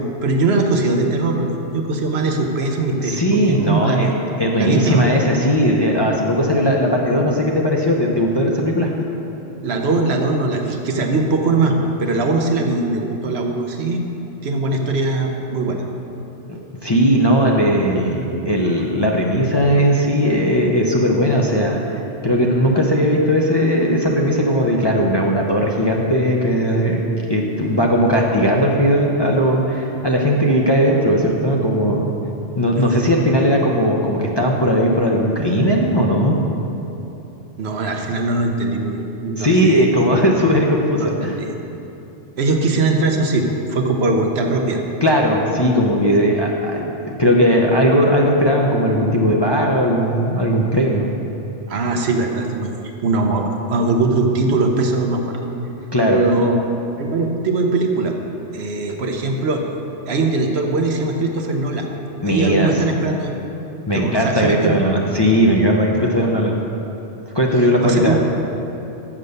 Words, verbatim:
Pero yo no la considero de terror, ¿no? Yo considero más de suspenso, misterio. Sí, no, es, es buenísima esa, sí. Hace poco sale la, la parte dos, no sé qué te pareció, ¿te, te gustó esa película? La dos, la dos no la vi, que se vi un poco más, pero la uno sí la vi, me gustó la uno, sí. Tiene buena historia, muy buena. Sí, no, el, el, la premisa en sí es súper buena, o sea, creo que nunca se había visto ese, esa premisa como de, claro, una, una torre gigante que, que va como castigando al final a, lo, a la gente que cae dentro, ¿cierto? Como, no, no sé si al final era como, como que estaban por ahí por algún crimen o no. No, al final no lo entendí. No, sí, es como súper confuso. Ellos quisieron entrar, eso sí, fue como por voluntad propia. Claro, sí, como que a, a, creo que algo, algo esperaban como algún tipo de pago, algún, algún premio. Ah, sí, verdad. Uno, algún título empezó, no me acuerdo. Claro. Pero hay varios tipos de películas. Eh, por ejemplo, hay un director buenísimo, Christopher Nolan. Mira, me encanta Christopher Nolan. Sí, me encanta Christopher Nolan. ¿Cuál es tu película favorita?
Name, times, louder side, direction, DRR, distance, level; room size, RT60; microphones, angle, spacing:
voice 1, 0.2-4.1 4.6-5.1 9.6-14.0 14.4-15.8 32.7-33.1 37.6-39.8 41.0-41.5 42.4-44.8 46.1-46.2 51.7-52.8 53.0-55.5 56.1-56.6 57.0-58.2 58.5-59.6 60.1-61.9 62.3-63.3 63.9-64.8 67.8-68.2, right 3 dB, 65° right, 3 dB, 1.0 m, -20 dB
voice 2, 3.0-4.1 4.4-8.9 16.5-21.8 22.2-27.0 27.3-32.1 32.6-36.4 39.4-41.4 45.0-51.1 55.9-56.2 62.2-62.7 63.9-66.6 67.3-68.2, equal, 30° left, -2 dB, 0.6 m, -17 dB
7.4 x 6.7 x 6.5 m, 2.9 s
omnidirectional pair, 1.2 m